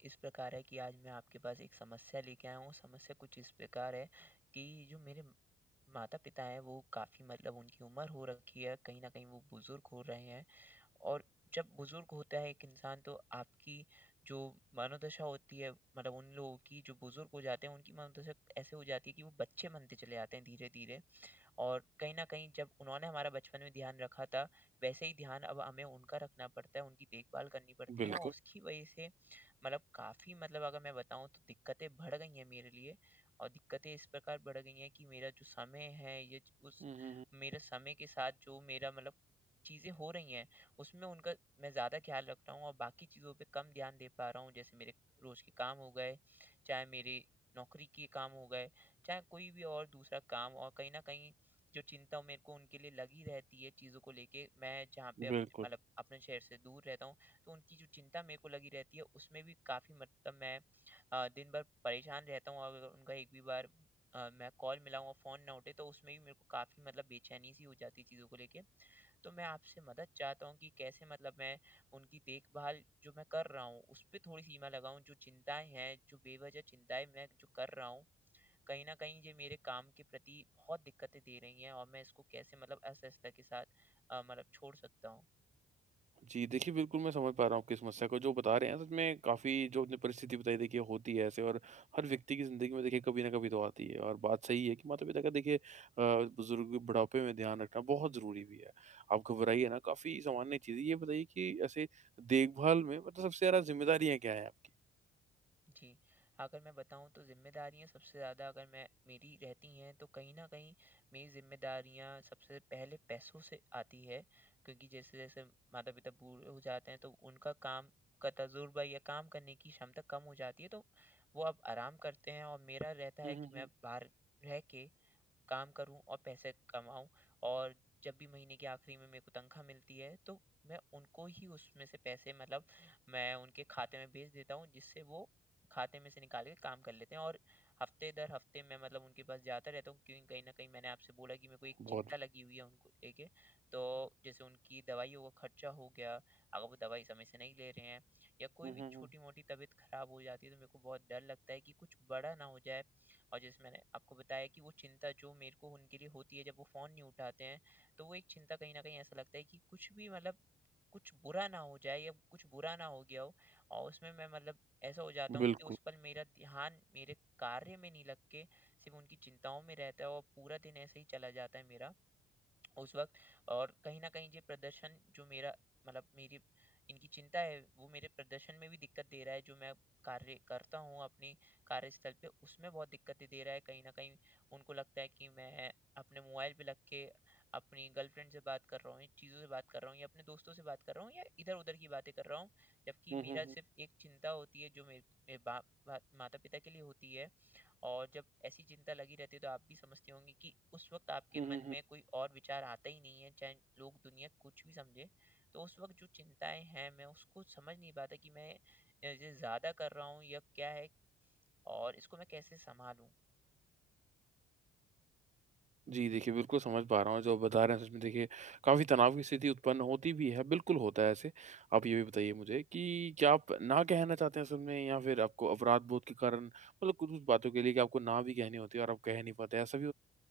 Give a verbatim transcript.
इस प्रकार है कि आज मैं आपके पास एक समस्या लेके आया हूँ। समस्या कुछ इस प्रकार है कि जो मेरे माता-पिता हैं वो काफ़ी मतलब उनकी उम्र हो रखी है, कहीं न कहीं वो बुज़ुर्ग हो रहे हैं। और जब बुज़ुर्ग होता है एक इंसान तो आपकी जो मनोदशा होती है, मतलब उन लोगों की जो बुज़ुर्ग हो जाते हैं उनकी मनोदशा ऐसे हो जाती है कि वो बच्चे बनते चले जाते हैं धीरे-धीरे। और कहीं न कहीं जब उन्होंने हमारा बचपन में ध्यान रखा था, वैसे ही ध्यान अब हमें उनका रखना पड़ता है, उनकी देखभाल करनी पड़ती है, और बिल्कुल, उसकी वजह से मतलब काफ़ी मतलब अगर मैं बताऊँ तो दिक्कतें बढ़ गई हैं मेरे लिए। और दिक्कतें इस प्रकार बढ़ गई हैं कि मेरा जो समय है, ये ज उस हुँ, हुँ, हुँ। मेरे समय के साथ जो मेरा मतलब चीज़ें हो रही हैं, उसमें उनका मैं ज़्यादा ख़्याल रख रहा हूँ और बाकी चीज़ों पे कम ध्यान दे पा रहा हूँ। जैसे मेरे रोज़ के काम हो गए, चाहे मेरी नौकरी के काम हो गए, चाहे कोई भी और दूसरा काम। और कहीं न कहीं जो चिंता मेरे को उनके लिए लगी रहती है चीज़ों को लेके, मैं जहाँ पे अपने बिल्कुल। मतलब अपने शहर से दूर रहता हूँ, तो उनकी जो चिंता मेरे को लगी रहती है, उसमें भी काफ़ी मतलब मैं अ, दिन भर परेशान रहता हूँ। और अगर उनका एक भी बार अ, मैं कॉल मिलाऊँ और फ़ोन ना उठे, तो उसमें भी मेरे को काफ़ी मतलब बेचैनी सी हो जाती है चीज़ों को लेके। तो मैं आपसे मदद चाहता हूँ कि कैसे मतलब मैं उनकी देखभाल जो मैं कर रहा हूँ, उस पे थोड़ी सीमा लगाऊँ। जो चिंताएँ हैं, जो बेवजह चिंताएँ मैं जो कर रहा हूँ, कहीं न कहीं ये मेरे काम के प्रति बहुत दिक्कतें दे रही हैं, और मैं इसको कैसे मतलब असहजता के साथ अ, मतलब छोड़ सकता हूँ? जी, देखिए बिल्कुल मैं समझ पा रहा हूँ आपकी समस्या को, जो बता रहे हैं सच में काफ़ी जो आपने परिस्थिति बताई देखिए होती है ऐसे और हर व्यक्ति की ज़िंदगी में देखिए कभी न कभी तो आती है और बात सही है कि माता-पिता का देखिए अ, बुज़ुर्ग बुढ़ापे में ध्यान रखना बहुत ज़रूरी भी है। आप घबराइए ना, काफ़ी सामान्य चीज़ है। ये बताइए कि ऐसे देखभाल में मतलब सबसे ज़्यादा ज़िम्मेदारियाँ क्या हैं आपकी? जी, अगर मैं बताऊँ तो ज़िम्मेदारियाँ सबसे ज़्यादा अगर मैं मेरी रहती हैं, तो कहीं न कहीं मेरी ज़िम्मेदारियाँ सबसे पहले पैसों से आती है। क्योंकि जैसे-जैसे माता-पिता बूढ़े हो जाते हैं, तो उनका काम का तजुर्बा या काम करने की क्षमता कम हो जाती है, तो वो अब आराम करते हैं। और मेरा रहता हुँ, है हुँ, कि मैं हुँ। बाहर रह के काम करूँ और पैसे कमाऊँ। और जब भी महीने के आखिरी में मेरे को तनख्वाह मिलती है, तो मैं उनको ही उसमें से पैसे मतलब मैं उनके खाते में भेज देता हूँ, जिससे वो खाते में से निकाल के काम कर लेते हैं। और हफ्ते दर हफ्ते मैं मतलब उनके पास जाता रहता हूँ, क्योंकि कहीं न कहीं मैंने आपसे बोला कि मेरे को एक बहुत चिंता लगी हुई है उनको लेके। तो जैसे उनकी दवाइयों का खर्चा हो गया, अगर वो दवाई समय से नहीं ले रहे हैं, या कोई हुँ, भी हुँ, हुँ। छोटी-मोटी तबीयत खराब हो जाती है, तो मेरे को बहुत डर लगता है कि कुछ बड़ा ना हो जाए। और जैसे मैंने आपको बताया कि वो चिंता जो मेरे को उनके लिए होती है, जब वो फ़ोन नहीं उठाते हैं, तो वो एक चिंता कहीं न कहीं ऐसा लगता है कि कुछ भी मतलब कुछ बुरा ना हो जाए, या कुछ बुरा ना हो गया हो। और उसमें मैं मतलब ऐसा हो जाता हूँ कि बिल्कुल। उस पल मेरा ध्यान मेरे कार्य में नहीं लग के सिर्फ़ उनकी चिंताओं में रहता है, और पूरा दिन ऐसे ही चला जाता है मेरा उस वक़्त। और कहीं न कहीं ये प्रदर्शन जो मेरा मतलब मेरी इनकी चिंता है, वो मेरे प्रदर्शन में भी दिक्कत दे रहा है। जो मैं कार्य करता हूँ अपनी कार्यस्थल पे, उसमें बहुत दिक्कतें दे रहा है। कहीं न कहीं उनको लगता है कि मैं अपने मोबाइल पे लग के अपनी गर्लफ्रेंड से बात कर रहा हूँ, इन चीज़ों से बात कर रहा हूँ, या अपने दोस्तों से बात कर रहा हूँ, या इधर-उधर की बातें कर रहा हूँ। जबकि हुँ, हुँ, मेरा हुँ। सिर्फ़ एक चिंता होती है जो मेरे मेरे बाप बात माता-पिता के लिए होती है। और जब ऐसी चिंता लगी रहती है, तो आप भी समझते होंगे कि उस वक़्त आपके हुँ, हुँ, मन हुँ। में कोई और विचार आता ही नहीं है, चाहे लोग दुनिया कुछ भी समझे। तो उस वक़्त जो चिंताएँ हैं, मैं उसको समझ नहीं पाता कि मैं अ, ये ज़्यादा कर रहा हूँ या क्या है, और इसको मैं कैसे सँभालूँ? जी, देखिए बिल्कुल समझ पा रहा हूँ जो आप बता रहे हैं सच में देखिए काफ़ी तनाव की स्थिति उत्पन्न होती भी है, बिल्कुल होता है ऐसे। आप ये भी बताइए मुझे कि क्या आप ना कहना चाहते हैं असल में या फिर आपको अपराध बोध के कारण मतलब कुछ-कुछ बातों के लिए कि आपको ना भी कहनी होती है और आप कह नहीं पाते, ऐसा भी हो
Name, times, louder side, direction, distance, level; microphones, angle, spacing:
voice 1, 0.0-5.3 5.9-11.2 11.5-31.3 31.7-39.1 39.6-44.9 45.2-47.3 47.5-51.3 51.7-55.3 55.6-55.8 56.1-63.9 64.1-78.1 78.3-85.3 105.7-117.9 118.2-124.1 124.4-125.1 125.5-130.4 130.6-135.3 135.7-151.7 152.0-153.8 154.1-160.4 160.9-171.9 172.8-175.6 175.8-179.8 180.0-185.7 186.1-195.0 195.3-210.9 211.7-213.1, right 1 dB, 10° right, 7.0 m, -48 dB
voice 2, 27.9-28.3 36.8-37.2 55.2-55.5 86.3-101.9 102.2-104.5 123.3-123.6 141.8-142.0 148.6-149.0 165.3-165.6 193.1-193.4 201.4-201.7 215.9-229.9, right 7 dB, 35° right, 0.7 m, -35 dB
cardioid pair, 90°, 20 cm